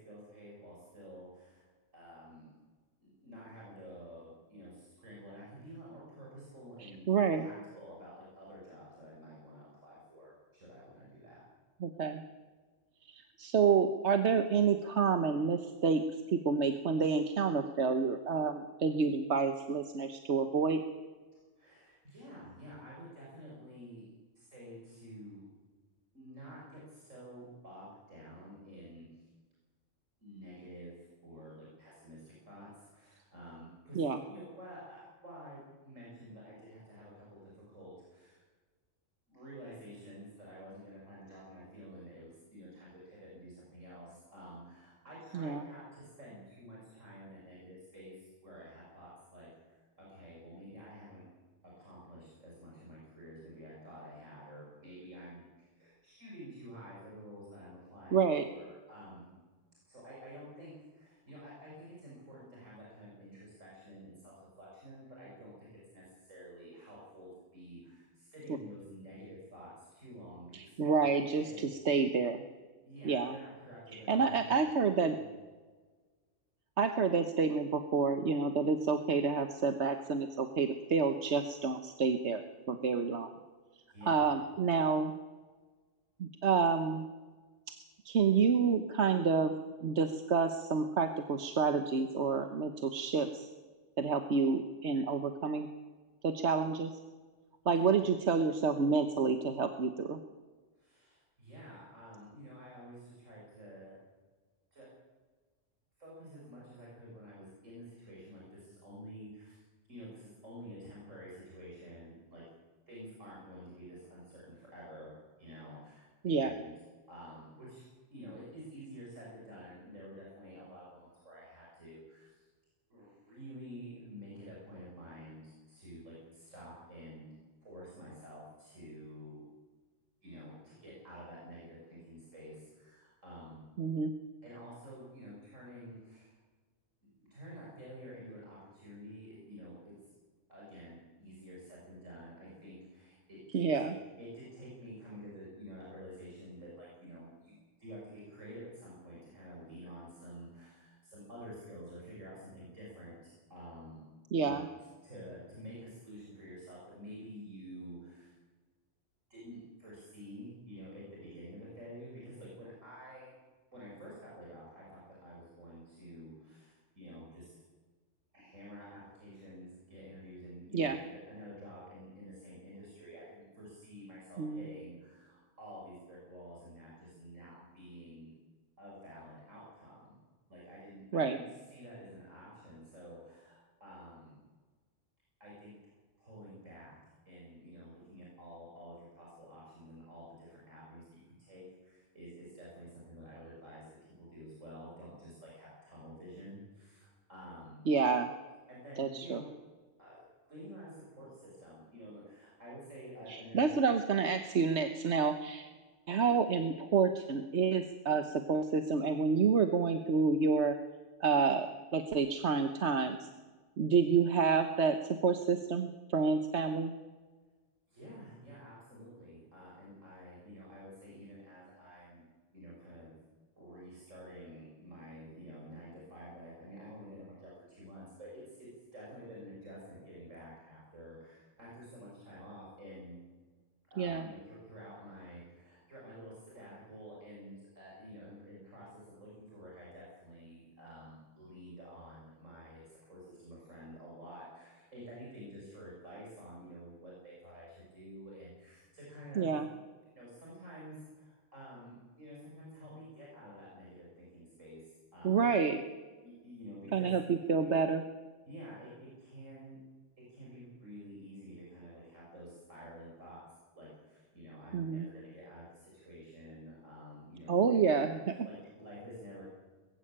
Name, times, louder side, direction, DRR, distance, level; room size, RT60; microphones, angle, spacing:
voice 1, 0.0-2.5 3.0-11.4 21.6-24.1 24.3-25.5 26.1-29.3 30.2-38.4 39.3-51.3 51.6-59.3 59.9-71.1 71.3-71.7 72.8-75.2 83.9-84.3 97.7-98.0 100.8-104.0 104.7-104.9 106.0-109.6 109.9-112.4 112.9-116.7 117.1-117.8 118.1-122.5 122.9-127.3 127.6-129.4 130.2-133.7 134.4-136.4 137.0-139.9 140.5-143.9 144.2-147.5 147.8-154.0 154.3-154.6 155.0-158.3 159.3-163.3 163.7-167.5 168.3-178.3 178.8-180.2 180.5-184.4 185.4-185.7 186.2-187.0 187.2-193.8 194.2-197.8 198.7-199.5 200.0-200.2 200.4-203.7 217.9-222.3 222.5-223.1 223.6-233.2 233.9-249.5 250.1-255.5 256.2-257.1 258.5-259.8 260.2-263.4 263.7-269.5, equal, 85° right, -5 dB, 6.7 m, -50 dB
voice 2, 6.8-7.4 11.8-12.2 13.1-16.0 16.3-20.8 33.9-34.2 45.3-45.6 58.1-58.4 70.5-72.4 73.0-73.3 73.9-75.1 76.8-83.3 84.1-85.1 86.2-87.1 88.0-89.5 89.8-93.5 94.0-95.7 96.2-96.9 97.7-100.2 116.2-116.5 133.8-134.1 143.5-143.9 154.3-154.6 170.7-171.0 174.4-174.7 181.1-181.4 197.9-198.3 199.0-199.4 203.3-205.7 206.1-210.8 211.2-213.3 213.8-216.9 234.0-234.2 249.3-249.7 255.2-255.8 256.9-258.0 264.7-265.1 267.5-268.4, right 5 dB, 65° right, 7 dB, 1.3 m, -29 dB
21.0 x 15.5 x 8.8 m, 1.3 s
omnidirectional pair, 1.3 m